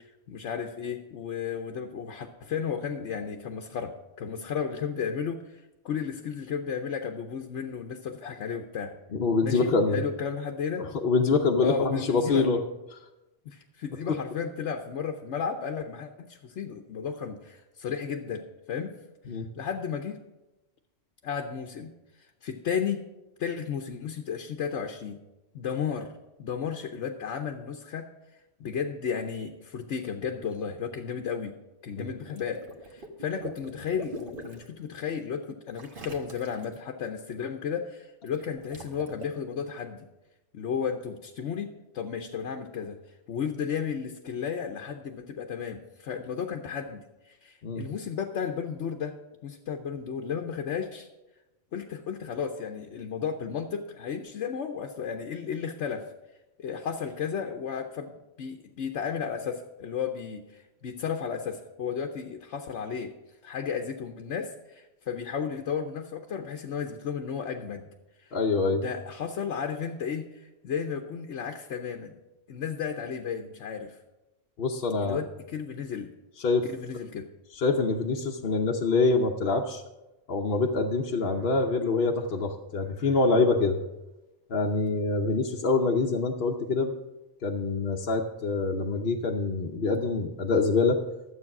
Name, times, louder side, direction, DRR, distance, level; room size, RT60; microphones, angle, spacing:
voice 1, 0.0-8.9 9.4-10.9 11.6-12.5 13.4-18.9 19.5-20.2 21.2-21.9 22.4-23.0 23.4-25.2 25.5-26.1 26.4-28.1 28.6-31.5 31.8-40.1 40.5-43.0 43.3-49.1 49.4-51.1 51.7-56.1 56.6-63.1 63.4-67.9 68.2-68.4 68.7-72.1 72.5-74.0 75.0-76.1 76.7-77.3 85.3-85.4, left 7 dB, 80° left, 4 dB, 1.1 m, -33 dB
voice 2, 9.1-10.0 10.8-12.6 12.9-13.0 19.3-19.5 32.0-32.1 47.6-47.8 68.3-68.8 74.6-75.2 76.4-76.7 77.5-79.8 80.3-83.8 84.5-86.9 87.4-91.0, left 3 dB, 60° left, 1 dB, 1.0 m, -25 dB
Water / Liquid, 32.2-34.7 35.7-36.8 38.3-39.2, right 2 dB, 50° right, 1.4 m, -42 dB
12.5 x 7.9 x 5.9 m, 1.0 s
omnidirectional pair, 1.2 m